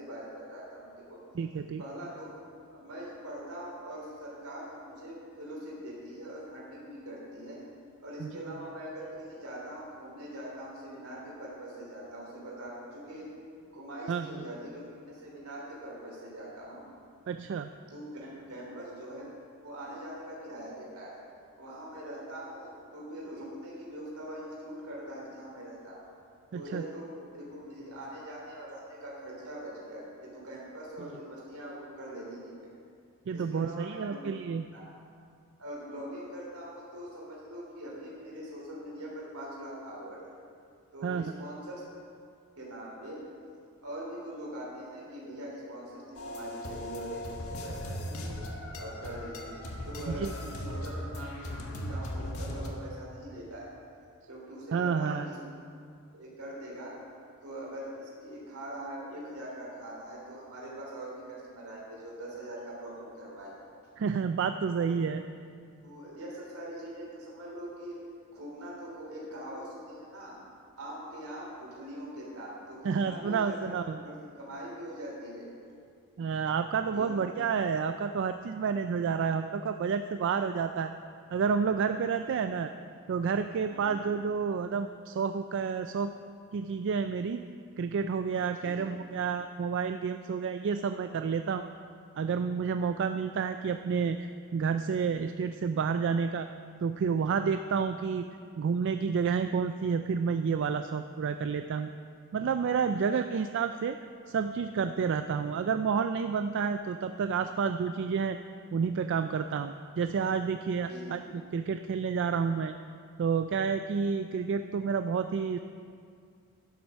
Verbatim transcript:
बारे में बताता हूँ। देखो, ठीक है, ठीक। पहला तो मैं पढ़ता हूँ और सरकार मुझे फेलोशिप देती है और फंडिंग भी करती है। और इसके जी। अलावा मैं अगर कहीं जाता हूँ, घूमने जाता हूँ, सेमिनार के पर्पज से जाता हूँ, उसे बता रहा हूँ, चूंकि घुमाई हाँ, इसलिए हो हाँ। जाती है क्योंकि मैं सेमिनार के पर्पज से जाता हूँ। अच्छा। तो कै, कैंपस जो है वो आने जाने का किराया देता है। वहां मैं रहता हूँ तो फिर रुकने की व्यवस्था वह इंस्टीट्यूट करता है जहाँ मैं रहता हूँ। तो अच्छा। यह तो देखो, मेरी आने जाने और रहने का खर्चा बच गया। ये तो कैंपस और ये यूनिवर्सिटियां कर लेती हैं फिर। ये तो इसके बहुत अलावा सही है मैं आपके ब्लॉगिंग लिए। करता हूँ। और ब्लॉगिंग करता हूँ तो समझ लो कि अभी मेरे सोशल मीडिया पर पांच लाख फॉलोअर हैं। तो हाँ, हाँ। स्पॉन्सर्स के नाम पे और भी तो लोग आते हैं कि भैया स्पॉन्सरशिप हमारी चाहिए और एक मुझे पैसा दीजिए और करा लीजिए। तो जी। अगर कोई छोटा दुकान से खरीदता हूँ तो उसका तो पैसा नहीं लेता है, क्योंकि उसे हाँ, पता है कि हाँ। ये कर देगा। तो अगर इसकी खा रहा है, एक हजार का खा रहा है, तो हमारे पास और भी कस्टमर आएंगे जो दस हजार का प्रॉफिट कर पाएंगे। बात तो सही है। तो यह सब सारी चीजें तो समझ लो कि घूमना तो घू- एक कहावत सुनी है ना, आम के आम गुठलियों के ताम। तो घूमना भी हो सुनाओ, जाता है, सुनाओ। ऊपर से कमाई भी हो जाती है। अ, आपका तो बहुत तो बढ़िया है, आपका तो हर चीज मैनेज हो जा रहा है, हम लोग का बजट से बाहर हो जाता है। अगर हम लोग घर पे रहते हैं ना, तो घर के पास जो जो एकदम शौक का शौक की चीजें हैं मेरी, क्रिकेट हो गया, जी जी। कैरम हो गया, मोबाइल गेम्स हो गया, ये सब मैं कर लेता हूँ। अगर मुझे मौका मिलता है कि अपने घर से स्टेट से बाहर जाने का, तो फिर वहाँ देखता हूँ कि घूमने की जगहें कौन सी है, फिर मैं ये वाला शौक पूरा कर लेता हूँ। मतलब मेरा जगह के हिसाब से सब चीज करते रहता हूँ। अगर माहौल नहीं बनता है तो तब तक आसपास जो चीजें हैं उन्हीं पे काम करता हूँ। जैसे आज देखिए, जी आज क्रिकेट खेलने जा रहा हूँ मैं। तो क्या है कि क्रिकेट तो मेरा बहुत ही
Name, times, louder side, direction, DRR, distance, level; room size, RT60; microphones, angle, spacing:
voice 1, 0.0-1.2 1.8-2.4 2.7-7.6 8.0-13.4 13.7-16.8 17.9-19.3 19.6-21.2 21.6-26.0 26.5-32.7 33.3-34.2 34.7-34.9 35.6-40.4 40.9-41.8 42.6-43.3 43.8-48.4 48.8-49.5 49.8-53.7 54.3-55.4 56.1-56.9 57.4-63.6 64.9-65.1 65.8-68.0 68.3-70.4 70.8-75.5 76.9-77.1 83.7-84.0 88.6-88.9 102.9-103.2 110.9-111.4, right 1 dB, 80° right, -4 dB, 3.1 m, -42 dB
voice 2, 1.3-1.8 8.2-8.3 14.1-14.4 17.3-17.7 26.5-26.8 33.3-34.7 41.0-41.3 50.1-50.3 54.7-55.3 64.0-65.2 72.8-74.0 76.2-80.9 81.3-82.7 83.1-86.1 86.5-87.4 87.8-91.7 92.2-96.5 96.8-98.3 98.6-101.9 102.3-104.0 104.3-108.4 108.7-111.2 111.5-112.7 113.2-115.6, right 6 dB, 55° right, 9 dB, 0.3 m, -30 dB
sound 1, 46.1-52.7, left 1 dB, 75° left, 1.4 m, -38 dB
11.0 x 7.9 x 6.3 m, 2.3 s
head